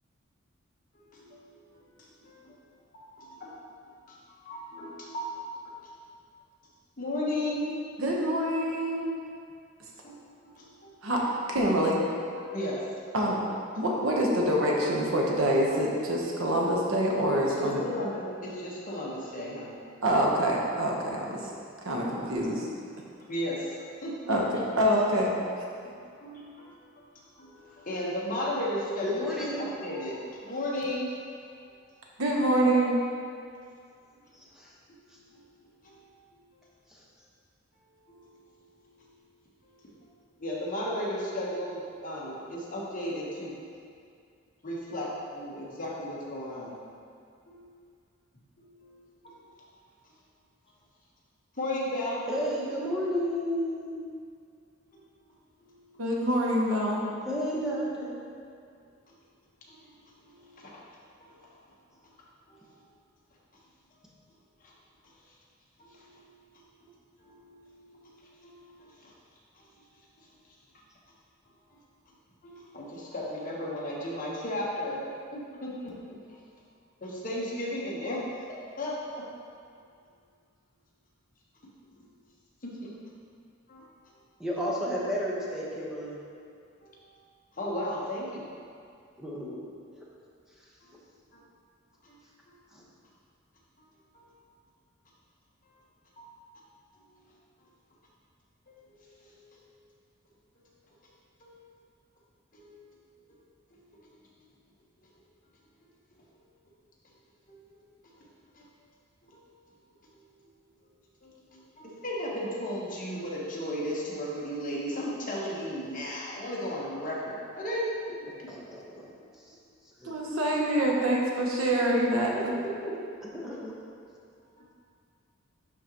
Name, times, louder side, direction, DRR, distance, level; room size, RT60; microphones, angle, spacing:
voice 1, 0.9-1.7 2.0-2.6 2.9-3.6 4.1-4.2 4.4-5.4 7.0-7.7 10.0-10.2 10.4-11.1 12.4-12.9 17.3-19.8 23.3-24.6 25.8-27.1 27.4-31.1 35.1-35.4 35.8-36.1 36.3-36.4 38.1-38.3 40.4-43.6 44.6-46.8 47.5-47.7 48.6-49.6 50.1-50.2 51.5-52.2 54.9-55.0 55.6-56.0 59.7-59.8 60.2-60.8 61.2-61.5 62.5-62.7 64.6-64.7 65.8-66.3 67.2-69.1 69.6-69.7 71.7-71.8 72.4-75.0 75.3-76.4 77.0-78.2 78.5-79.2 82.6-82.9 83.7-83.8 86.8-86.9 87.5-88.4 90.8-90.9 91.3-91.4 92.0-92.2 92.5-92.6 93.8-93.9 94.1-94.3 96.2-96.3 98.7-99.4 101.4-101.6 102.5-102.8 103.7-104.1 107.5-107.8 108.5-108.6 109.3-109.4 111.2-117.8 122.3-122.4 122.8-122.9 124.6-124.7, left 1 dB, 40° left, -5 dB, 1.2 m, -35 dB
voice 2, 8.0-9.1 11.0-11.2 11.5-12.0 13.1-13.4 13.8-17.8 20.0-21.4 21.8-22.7 24.3-24.5 24.8-25.3 32.2-33.0 56.0-57.0 120.0-122.5, right 1 dB, 80° right, -2 dB, 1.0 m, -26 dB
voice 3, 29.0-29.6 34.6-34.7 52.3-54.0 57.2-58.1 84.4-86.1 89.2-89.6 92.7-92.8 118.3-119.1 120.0-120.1 122.0-122.3 123.3-123.7, equal, 5° right, -6 dB, 1.1 m, -32 dB
11.0 x 3.9 x 3.0 m, 2.3 s
head